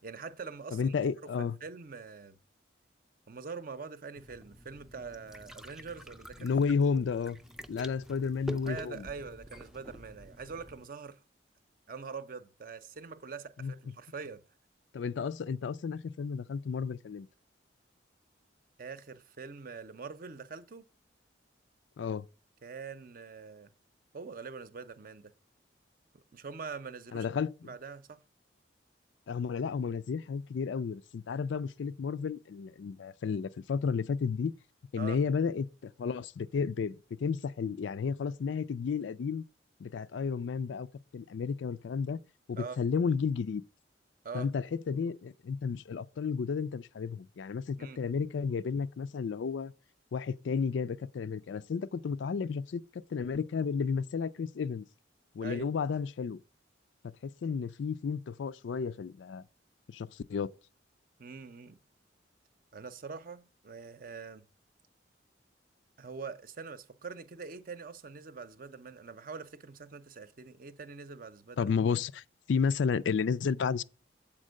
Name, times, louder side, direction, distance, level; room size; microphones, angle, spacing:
voice 1, 0.0-0.9 1.2-2.4 3.3-6.5 8.7-11.2 11.9-14.4 18.8-20.8 22.6-23.7 24.1-25.3 26.1-27.3 27.6-28.2 35.0-35.2 42.6-42.8 44.2-44.5 47.8-48.0 55.4-55.7 61.2-61.8 62.7-64.4 66.0-71.7, right 5 dB, 50° right, 0.6 m, -44 dB
voice 2, 0.7-1.6 6.4-7.4 7.7-9.0 13.6-13.7 14.9-17.3 22.0-22.3 27.1-27.7 29.3-34.5 34.9-39.4 39.8-40.9 41.1-42.2 42.5-43.6 44.3-49.7 50.1-54.8 55.3-56.4 57.2-59.4 59.9-60.5 71.6-73.8, left 5 dB, 75° left, 0.4 m, -32 dB
sound 1, 4.1-10.9, equal, ahead, 0.4 m, -47 dB
7.4 x 4.4 x 6.3 m
head